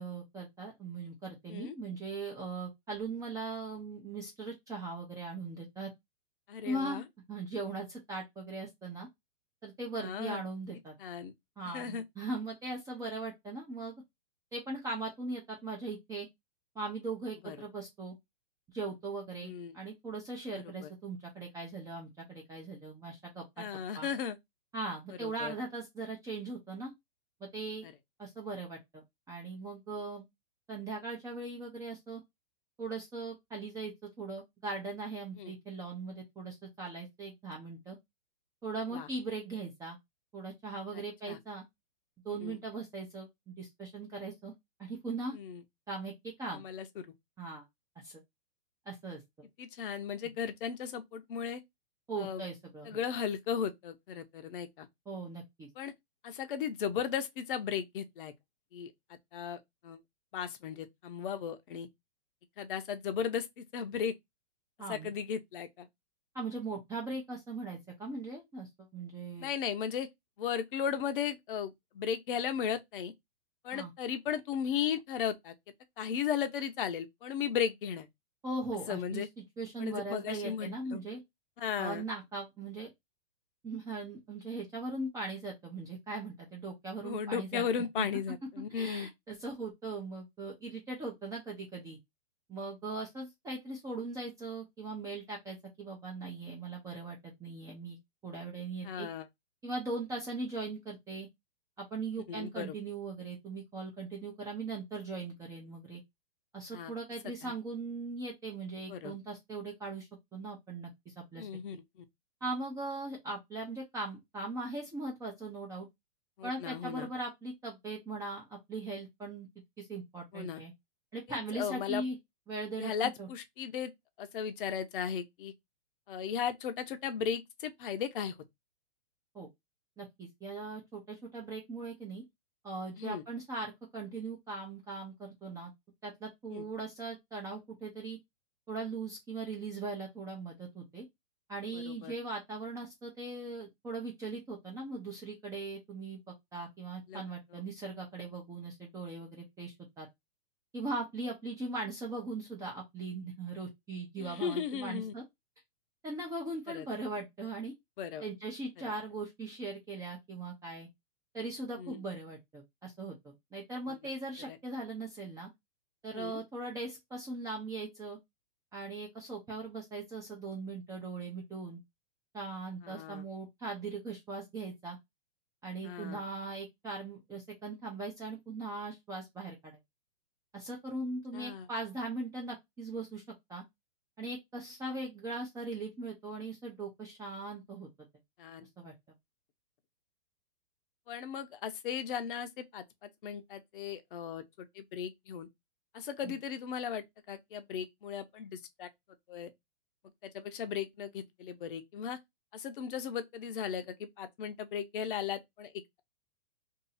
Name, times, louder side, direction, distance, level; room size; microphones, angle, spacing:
voice 1, 0.0-5.9 6.6-9.1 9.6-10.9 11.6-13.9 14.5-16.3 16.7-18.1 18.7-23.7 23.9-24.1 24.7-26.9 27.4-27.9 28.2-30.3 30.7-32.2 32.8-38.0 38.6-40.0 40.3-41.6 42.2-44.5 44.8-45.4 45.9-46.6 47.4-47.6 48.0-48.1 48.9-49.2 52.1-53.0 55.1-55.7 64.8-65.1 66.3-69.5 73.7-73.9 78.4-79.2 79.6-81.2 81.8-82.9 83.6-88.1 88.7-92.0 92.5-98.0 98.2-99.1 99.6-101.3 101.8-106.0 106.5-111.5 112.4-115.9 116.4-119.5 119.8-120.7 121.1-122.2 122.5-123.3 129.3-129.5 130.0-132.2 132.6-135.7 136.0-138.2 138.7-141.1 141.5-146.2 146.5-150.1 150.7-155.2 156.0-157.7 158.2-160.9 161.3-165.5 166.0-168.2 168.7-171.8 172.3-175.0 175.6-179.8 180.5-183.6 184.2-187.9 188.8-188.9 196.2-196.4, right 3 dB, 10° right, 0.7 m, -40 dB
voice 2, 6.5-7.0 10.0-10.4 11.0-11.3 11.6-12.0 17.4-17.6 19.4-19.7 20.5-20.9 23.6-24.4 25.2-25.5 27.8-27.9 35.4-35.5 38.9-39.1 41.3-41.4 42.4-42.6 45.3-45.6 46.5-47.1 49.6-51.6 52.2-52.4 52.8-54.9 55.8-55.9 56.2-58.3 58.7-58.9 59.3-60.0 60.3-61.9 62.6-64.1 64.9-65.9 69.4-70.1 70.4-73.1 73.6-75.5 76.0-78.1 78.9-79.3 79.8-81.0 81.6-82.0 87.0-89.1 98.8-99.3 102.3-102.7 106.7-106.9 107.4-107.5 108.9-109.1 111.4-111.8 116.4-117.1 120.3-120.6 121.3-122.0 122.8-123.9 124.2-125.5 126.1-128.4 133.0-133.2 136.5-136.6 141.7-142.1 147.1-147.2 147.5-147.6 154.2-155.1 156.7-156.8 158.0-158.2 161.8-162.0 163.9-164.0 164.5-164.6 166.1-166.4 172.8-173.2 175.8-176.2 181.3-181.7 188.4-188.7 191.1-195.5 195.9-198.9 199.3-199.5 200.2-202.2 202.5-205.7, left 8 dB, 55° left, 0.8 m, -36 dB
2.7 x 2.6 x 4.0 m
hypercardioid pair, 140°, 32 cm